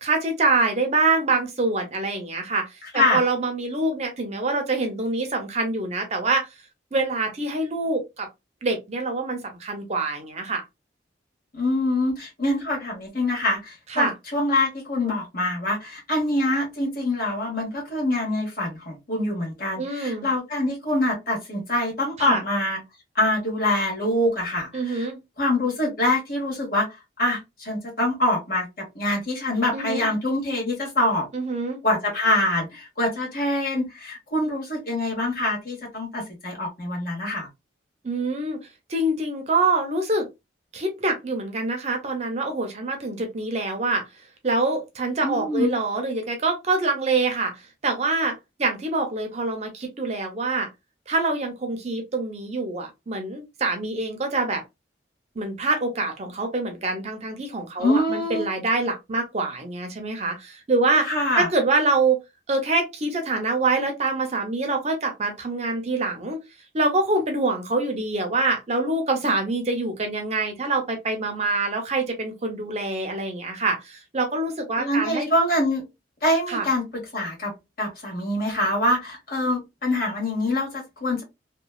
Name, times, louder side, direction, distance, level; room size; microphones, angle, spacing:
voice 1, 0.0-6.5 6.9-8.3 8.6-10.6 13.9-14.1 19.8-20.3 22.2-22.4 24.7-25.2 29.7-30.1 31.3-31.8 38.0-38.6 38.9-40.3 40.7-44.0 44.4-48.3 48.6-50.7 51.1-54.6 55.4-61.1 61.4-62.2 62.5-66.4 66.7-75.3 76.5-76.7, right 3 dB, 35° right, 0.6 m, -25 dB
voice 2, 11.5-22.8 23.1-25.1 25.4-26.9 27.2-28.7 28.9-31.3 31.8-37.5 45.2-45.7 57.8-58.5 61.0-61.5 74.8-75.8 76.2-76.8 77.1-77.5 77.8-81.2, left 1 dB, 50° left, 1.3 m, -24 dB
3.0 x 2.2 x 2.3 m
head